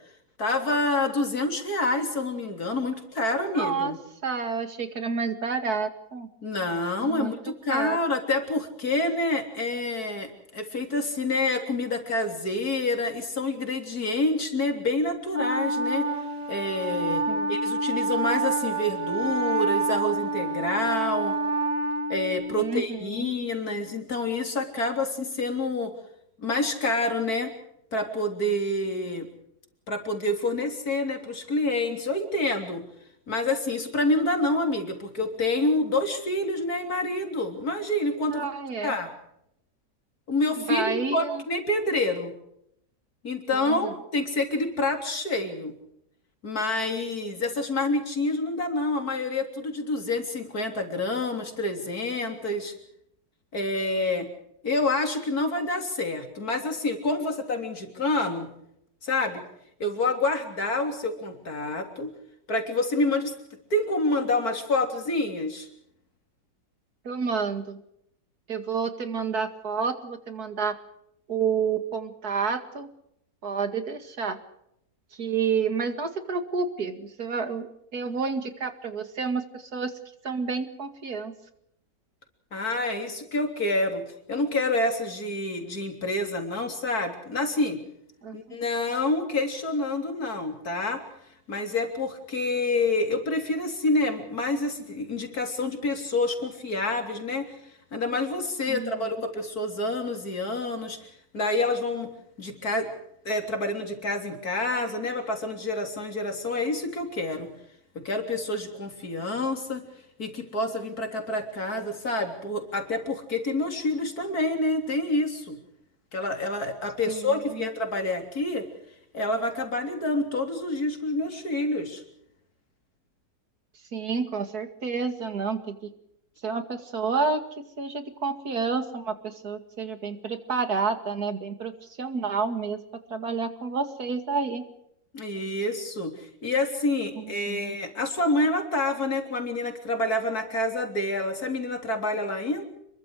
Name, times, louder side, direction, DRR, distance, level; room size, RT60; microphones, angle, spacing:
voice 1, 0.4-4.0 6.4-16.1 16.5-21.4 22.1-25.9 26.4-27.5 27.9-29.3 29.9-32.9 33.3-38.5 38.8-39.1 40.3-42.3 43.2-45.8 46.4-52.7 53.5-54.3 54.6-58.5 59.0-59.4 59.8-62.1 62.5-63.4 63.7-65.7 82.5-87.8 88.3-91.0 91.5-97.6 97.9-101.0 101.3-102.1 102.4-102.9 103.3-107.5 108.0-109.9 110.2-115.6 116.1-118.7 119.1-122.0 135.1-142.6, left 2 dB, 65° left, 5 dB, 3.9 m, -27 dB
voice 2, 3.4-3.9 4.2-6.3 7.0-7.4 7.7-8.0 17.3-17.5 22.5-23.3 38.3-38.9 40.7-41.4 43.5-43.9 67.0-67.8 68.5-70.8 71.3-72.9 73.4-74.4 75.1-79.9 80.2-81.3 88.2-88.6 98.7-99.1 117.1-117.7 123.9-125.9 126.4-127.4 127.8-132.8 133.1-134.6 137.2-137.8, right 5 dB, 70° right, 8 dB, 2.7 m, -30 dB
Wind instrument woodwind instrument, 15.3-22.8, right 2 dB, 30° left, 2.8 m, -28 dB
28.5 x 22.5 x 4.9 m, 0.76 s
omnidirectional pair, 1.7 m